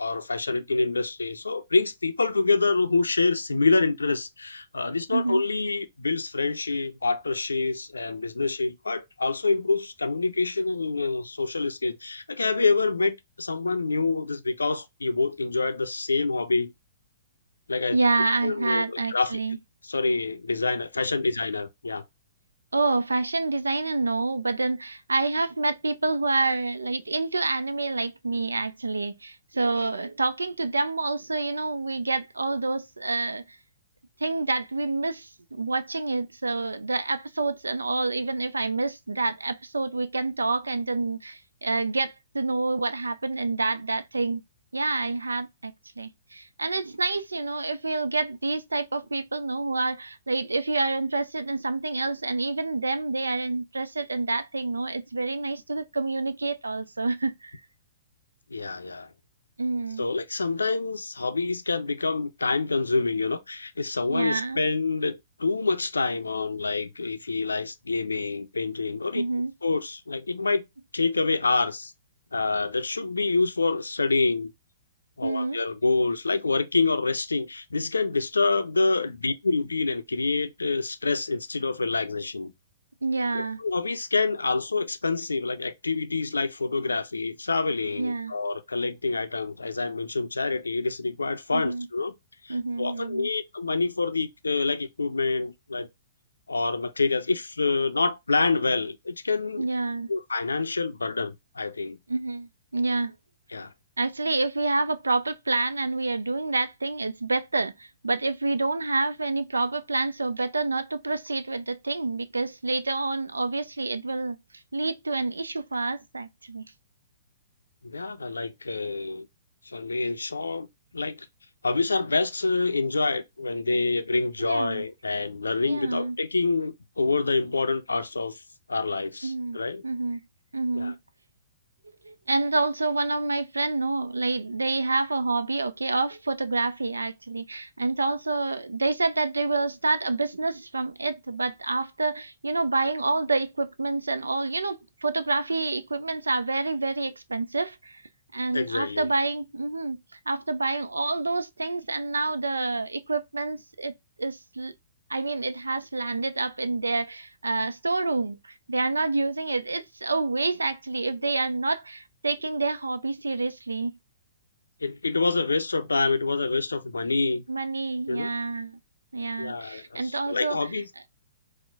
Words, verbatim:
or fashion retail industry. So brings people together who share similar interests. Uh, this not Mhm. only builds friendship, partnerships, and business, but also improves communication and uh, social skills. Like, have you ever met someone new this because you both enjoyed the same hobby? Like I think Yeah, I have uh, graphic, actually. sorry, designer, fashion designer. Yeah. Oh, fashion designer, no, but then I have met people who are like into anime like me actually. So talking to them also, you know, we get all those uh, thing that we miss watching it. So the episodes and all, even if I miss that episode, we can talk and then uh, get to know what happened in that that thing. Yeah, I had actually. And it's nice, you know, if you'll get these type of people, know who are like, if you are interested in something else, and even them, they are interested in that thing. No, it's very nice to communicate also. Yeah, yeah. Mm, So, like sometimes hobbies can become time consuming, you know. If someone yeah. spend too much time on like if he likes gaming, painting, or even Mm-hmm. sports, like it might take away hours uh, that should be used for studying or Mm-hmm. their goals, like working or resting. This can disturb the daily routine and create uh, stress instead of relaxation. Yeah. Hobbies can also expensive, like activities like photography, traveling, Yeah. or collecting items. As I mentioned, charity, it is required funds, Mm-hmm. you know. You often Mm-hmm. need money for the uh, like equipment, like or materials. If uh, not planned well, it can Yeah. be a financial burden, I think. Mm-hmm. Yeah. Yeah. Actually, if we have a proper plan and we are doing that thing, it's better. But if we don't have any proper plan, so better not to proceed with the thing, because later on, obviously, it will lead to an issue for us, actually. Yeah, like uh, so in short, like hobbies are best uh, enjoyed when they bring Yeah. joy and learning without Yeah. taking over the important parts of our lives, Mm-hmm. right? Mm-hmm. Mm-hmm. Yeah. And also one of my friend, no, like they have a hobby, okay, of photography actually. And also they said that they will start a business from it, but after, you know, buying all the equipments and all, you know, photography equipments are very very expensive. And after Exactly. buying mhm, after buying all those things, and now the equipments, it is l- I mean, it has landed up in their uh, storeroom. They are not using it. It's a waste actually if they are not taking their hobby seriously. It it was a waste of time, it was a waste of money, Money, you know? yeah, yeah. Yeah. And Like also hobbies.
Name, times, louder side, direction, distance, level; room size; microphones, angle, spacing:
voice 1, 0.0-16.7 17.7-18.0 18.4-19.4 19.8-22.0 58.5-59.1 60.0-69.2 69.6-70.7 70.9-71.9 72.3-74.5 75.2-82.5 83.3-92.1 92.4-95.9 96.5-99.7 100.1-102.0 103.5-103.7 117.8-119.3 119.7-120.7 120.9-121.3 121.6-128.4 128.7-129.8 130.7-130.9 148.5-149.1 164.8-167.4 168.1-168.3 169.4-170.9, left 3 dB, 85° left, 0.4 m, -27 dB
voice 2, 5.1-5.4 17.9-19.6 22.7-33.6 34.2-44.4 44.7-57.6 59.6-60.1 64.1-64.6 69.2-69.5 75.2-75.6 83.0-83.6 88.0-88.3 91.5-91.9 92.5-93.3 99.6-100.1 102.1-103.1 104.0-114.4 114.7-116.7 124.4-124.8 125.6-126.2 129.2-129.6 129.8-130.2 130.5-131.0 132.0-148.0 148.3-150.0 150.3-153.9 154.2-154.7 155.1-164.0 167.5-168.8 169.1-170.6, right 3 dB, 85° right, 0.4 m, -28 dB
4.4 x 2.1 x 2.3 m
figure-of-eight pair, 120°, 0 cm